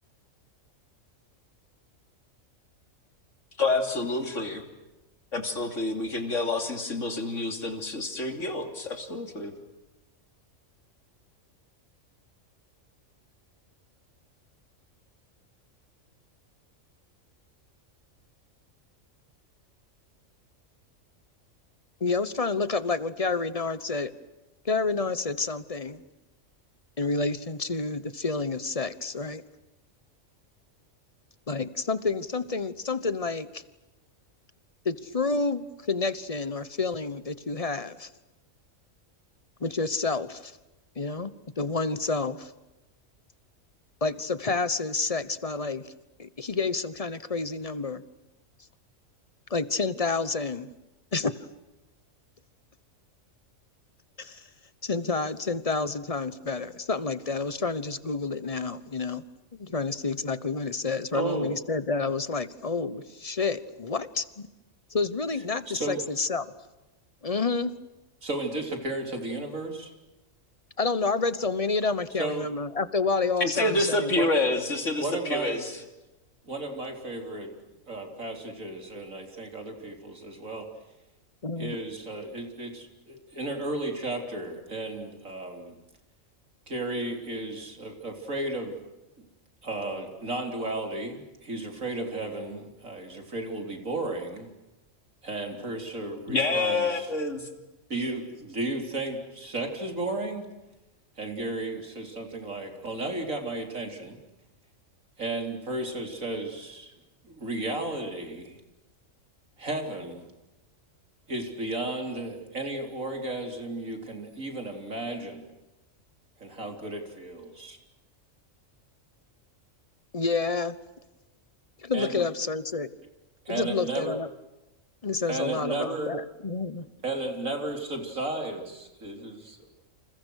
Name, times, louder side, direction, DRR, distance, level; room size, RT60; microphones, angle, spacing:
voice 1, 3.6-4.6 5.3-9.5 73.4-75.8 96.3-97.5, left 2 dB, 65° left, 5 dB, 3.3 m, -28 dB
voice 2, 22.0-24.1 24.6-26.0 27.0-29.4 31.5-33.6 34.8-38.1 39.6-40.5 41.0-42.5 44.0-45.8 46.2-48.0 49.5-50.7 51.1-51.4 54.2-54.5 54.8-59.2 59.6-64.5 64.9-66.5 67.2-67.7 70.8-74.1 81.4-81.8 120.1-120.8 121.8-122.9 123.5-124.3 125.0-126.9, left 4 dB, 30° left, 14 dB, 1.1 m, -29 dB
voice 3, 61.1-61.5 65.7-66.0 68.2-69.9 72.2-72.5 74.2-74.4 75.0-75.6 76.5-77.5 77.9-80.7 81.6-85.8 86.7-88.8 89.6-94.5 95.2-97.1 97.9-100.5 101.2-104.2 105.2-106.9 107.2-108.6 109.6-110.3 111.3-115.5 116.4-117.8 121.9-122.2 123.5-124.2 125.3-126.1 127.0-129.6, right 2 dB, 80° right, 3 dB, 4.3 m, -34 dB
29.5 x 28.5 x 6.5 m, 1.0 s
omnidirectional pair, 1.4 m